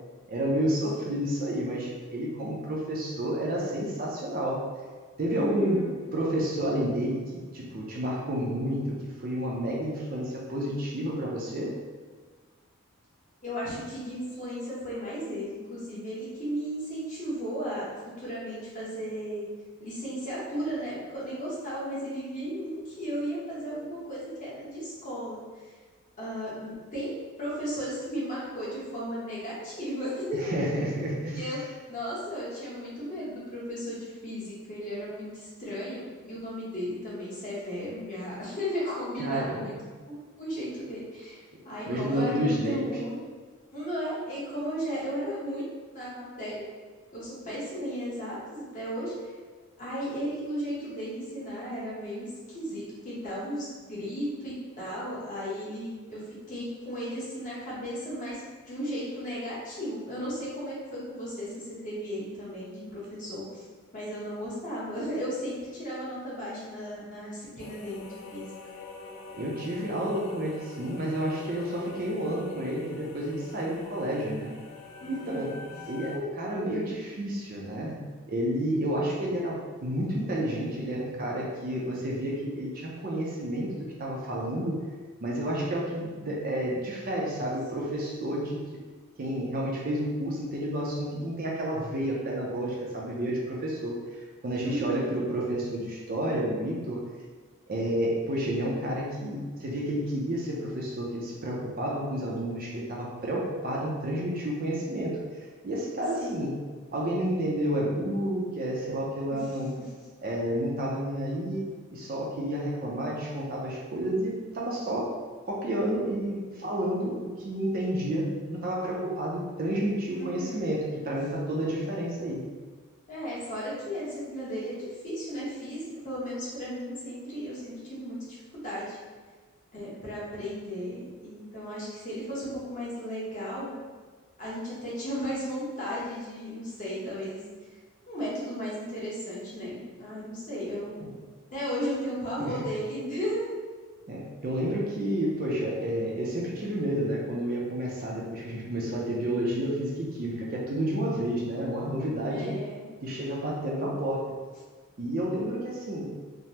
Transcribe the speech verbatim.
Era meio sofrido isso aí, mas ele como professor era sensacional. Teve algum professor além dele que, tipo, te marcou muito, que foi uma mega influência positiva pra você? Eu acho que de influência foi mais ele, inclusive ele que me incentivou a futuramente fazer licenciatura, né? Porque eu nem gostava, mas ele via em mim que eu ia fazer alguma coisa que era de escola. Ah, tem professores que me marcou de forma negativa. Eu, nossa, eu tinha muito medo do professor de física, ele era muito estranho e o nome dele também, Severo, já combinava Cara, muito com o jeito dele. Aí, os como eu nomes era do muito Snape. ruim, não é? E como eu já eu era ruim na matéria, eu sou péssima em exatas até hoje. Aí ele, o jeito dele ensinar era meio esquisito, porque ele dava uns gritos e tal. Aí ele, eu fiquei com ele assim na cabeça, mas de um jeito negativo. Eu não sei como é que foi com você, se você teve ele também de professor, mas eu não gostava. Eu sempre tirava nota baixa na, na disciplina dele de física. Eu tive aula com ele sim, mas eu acho que eu só fiquei um ano com ele, que depois ele saiu do colégio, né? Então, Uhum. ele era um cara meio difícil, né? Ele, eu acho que ele era muito inteligente, ele era um cara que você via que ele tinha conhecimento do que estava falando, mas eu acho que é o que é, difere, sabe? O professor de que quem realmente fez um curso, entende do assunto e não tem aquela veia pedagógica, sabe? Veia de professor. Quando a gente olha para o Uhum. professor de história, o Vitor, é, poxa, ele é um cara que você vê que ele queria ser professor, que ele se preocupava com os alunos, que ele estava preocupado em transmitir o conhecimento. E esse cara, assim, Sim. alguém não entendeu, é burro, que é sei lá o que lá, não, é, não estava nem aí, e só queria reclamar, descontava as coisas, e estava só copiando e falando o que entendia, não estava preocupado em transmitir o Uhum. conhecimento, que para mim faz toda a diferença aí. É, fora que a disciplina dele é difícil, né? Física, pelo menos pra mim, sempre, eu sempre tive muita dificuldade é, para aprender. Então, acho que se ele fosse um pouco mais legal, a gente até tinha mais vontade de, não sei, talvez um método mais interessante, né? Ah, não sei, eu até hoje eu tenho pavor dele. É, eu lembro que, poxa, é, eu sempre tive medo, né, quando eu ia começar, depois que a gente começou a ter biologia, física e química, que é tudo de uma vez, né, uma novidade É, que chega batendo na porta. E eu lembro que, assim,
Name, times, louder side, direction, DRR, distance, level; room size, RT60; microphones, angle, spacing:
voice 1, 0.3-4.6 5.2-5.8 6.1-7.2 7.5-11.7 30.3-31.5 39.2-39.8 41.9-42.9 69.3-74.5 75.1-75.5 75.9-78.0 78.3-83.7 84.0-84.8 85.2-88.6 89.2-93.9 94.4-97.0 97.7-105.2 105.6-106.5 106.9-109.7 110.2-115.2 115.4-122.4 140.1-140.2 141.0-141.1 142.4-142.6 144.1-152.5 153.0-154.3 155.0-156.1, right 1 dB, 40° right, -3 dB, 0.4 m, -30 dB
voice 2, 5.3-6.0 13.4-17.9 18.2-19.4 19.8-25.7 26.2-27.1 27.4-30.4 31.3-31.6 31.9-39.8 40.1-43.2 43.7-45.6 45.9-46.5 47.1-49.1 49.8-63.6 63.9-68.5 75.0-75.5 94.6-95.1 106.2-106.4 109.3-109.5 109.7-109.8 120.1-120.7 123.1-128.2 128.6-129.0 129.7-133.7 134.4-137.4 138.1-141.0 141.5-143.5 152.3-152.8, equal, 35° left, -7 dB, 0.9 m, -35 dB
sound 1, 67.6-76.2, left 4 dB, 75° left, 0.4 m, -45 dB
3.2 x 2.0 x 2.8 m, 1.5 s
head